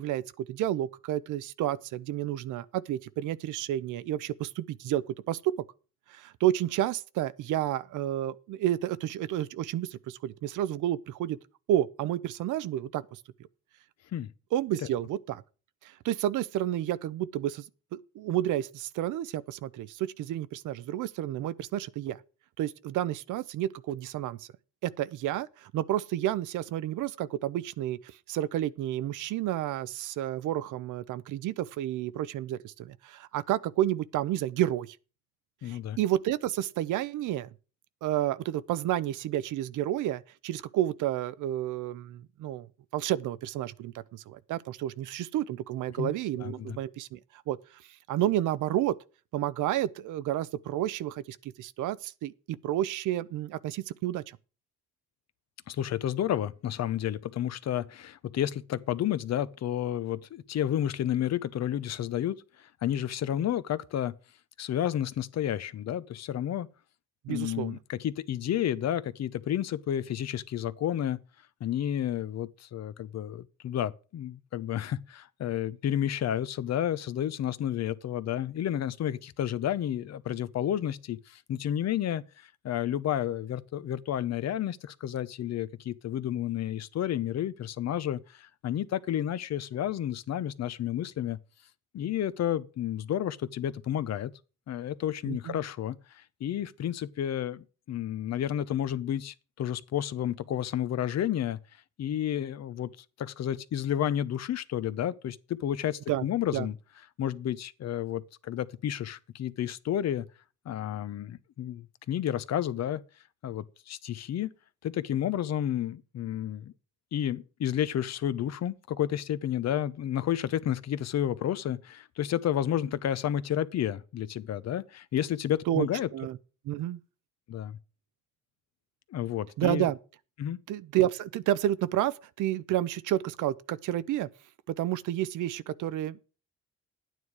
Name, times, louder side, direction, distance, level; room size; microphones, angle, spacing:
voice 1, 0.0-5.5 6.1-11.4 11.7-13.2 14.5-15.4 15.8-17.7 17.9-22.2 22.6-24.5 24.8-28.0 28.3-35.0 35.6-37.5 38.0-42.7 42.9-47.6 48.1-49.0 49.3-54.2 67.2-67.8 95.2-95.6 106.1-106.3 106.5-106.7 125.7-125.9 126.1-126.4 126.7-127.0 129.6-130.0 130.7-134.3 134.7-136.2, right 13 dB, 80° right, 0.7 m, -30 dB
voice 2, 35.6-36.0 46.0-46.1 46.3-46.8 55.7-64.1 64.6-66.7 67.3-71.2 71.6-91.4 91.9-94.3 94.7-101.6 102.0-102.9 103.2-106.8 107.2-110.3 110.6-113.0 113.4-114.5 114.8-116.7 117.1-126.1 127.5-127.8 129.1-129.9 130.4-130.6, left 10 dB, 60° left, 0.8 m, -31 dB
11.0 x 9.3 x 4.8 m
cardioid pair, 90°, 30 cm